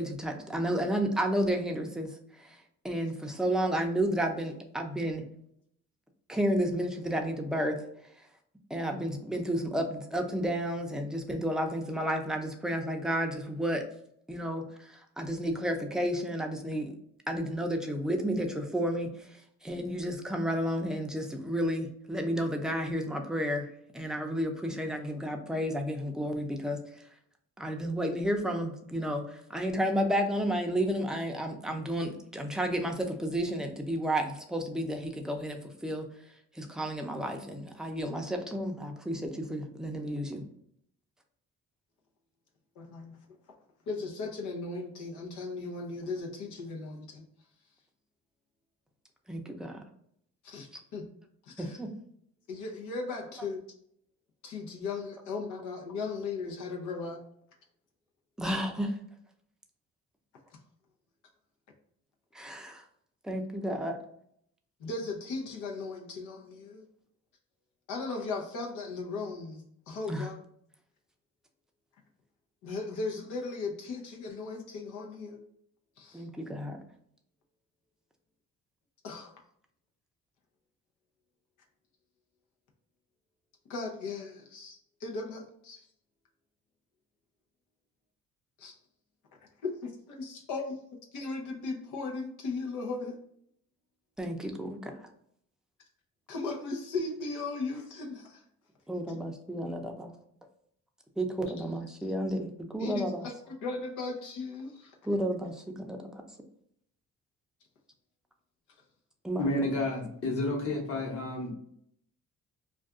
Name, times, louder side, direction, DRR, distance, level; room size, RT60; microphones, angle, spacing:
voice 1, 0.0-2.6 2.8-5.2 6.3-7.8 8.7-13.8 14.3-16.9 17.3-27.1 27.6-36.1 36.5-40.5 49.3-49.8 50.7-50.8 51.6-51.9 58.4-59.0 62.3-62.8 63.2-64.0 70.1-70.3 76.1-76.8 94.2-95.1 98.9-100.1 101.2-103.3 105.1-106.2 109.2-109.5, equal, ahead, 3 dB, 0.5 m, -32 dB
voice 2, 42.8-43.2 43.9-47.2 50.4-51.1 51.4-51.8 52.5-53.6 54.4-57.2 64.8-66.8 67.9-70.4 72.6-75.4 76.0-76.2 79.0-79.3 83.7-85.9 88.6-88.7 90.1-90.8 91.1-93.2 96.3-98.4 102.8-104.9, left 3 dB, 85° left, 0 dB, 0.7 m, -37 dB
voice 3, 109.4-111.5, left 1 dB, 50° left, -1 dB, 1.1 m, -30 dB
2.5 x 2.3 x 3.5 m, 0.69 s
cardioid pair, 90°, 30 cm